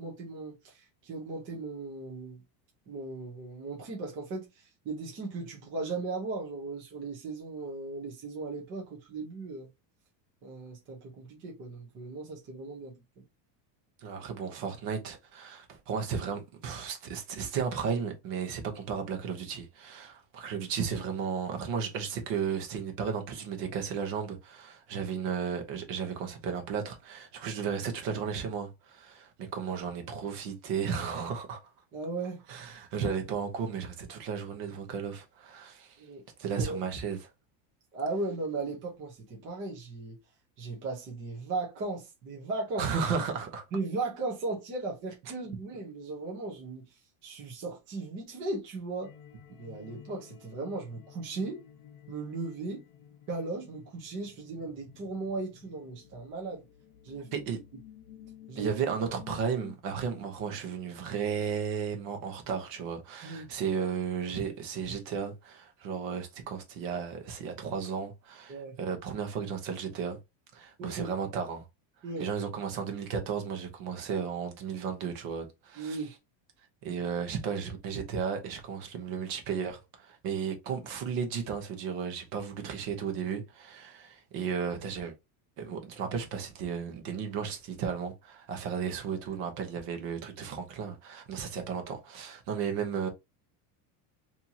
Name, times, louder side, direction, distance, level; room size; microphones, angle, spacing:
voice 1, 0.0-2.4 2.9-9.7 10.4-13.0 31.9-32.4 36.0-36.2 36.5-36.8 37.9-40.2 40.6-42.9 43.7-46.8 47.2-49.1 49.6-51.6 52.1-52.8 53.3-56.6 57.0-57.3 58.5-58.7 63.2-63.5 68.5-68.7 70.8-71.1 72.0-72.3 75.8-76.1, right 3 dB, 25° right, 0.7 m, -37 dB
voice 2, 14.0-31.6 32.5-36.0 36.4-37.2 42.8-43.6 57.3-57.6 58.6-70.2 70.5-71.6 72.2-76.1 76.8-85.1 85.6-93.1, right 6 dB, 45° right, 1.0 m, -34 dB
sound 1, 49.0-59.7, left 9 dB, 35° left, 0.5 m, -52 dB
4.3 x 2.9 x 2.8 m
cardioid pair, 175°, 49 cm